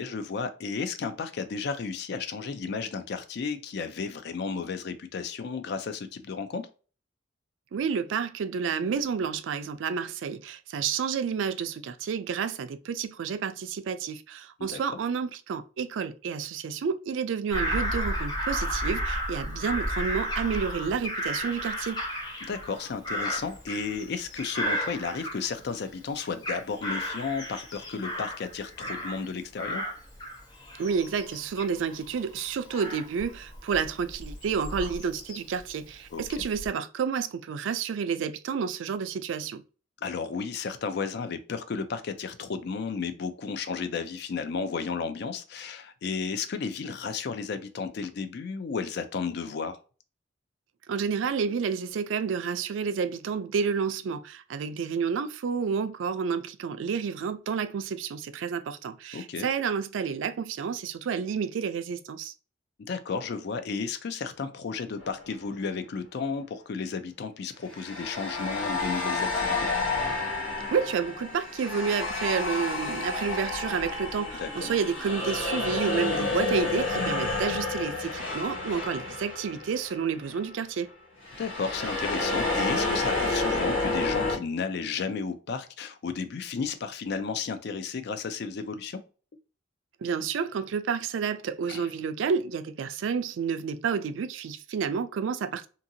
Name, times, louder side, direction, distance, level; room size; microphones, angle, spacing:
voice 1, 0.0-6.7 14.6-14.8 22.4-29.8 36.1-36.4 40.0-49.8 59.1-59.5 62.8-69.7 74.4-74.7 81.4-89.0 91.7-91.9, left 5 dB, 60° left, 0.4 m, -33 dB
voice 2, 7.7-22.0 30.8-39.6 50.9-62.3 70.7-80.9 90.0-95.7, right 6 dB, 80° right, 0.3 m, -30 dB
Bird vocalization bird call bird song / Crow, 17.5-25.8 26.2-29.3 29.6-35.6 36.1-36.7, equal, 20° left, 0.9 m, -33 dB
sound 1, 65.0-65.2 67.7-80.0 80.3-80.5 81.2-84.4, left 3 dB, 80° left, 1.4 m, -30 dB
2.7 x 2.6 x 2.6 m
head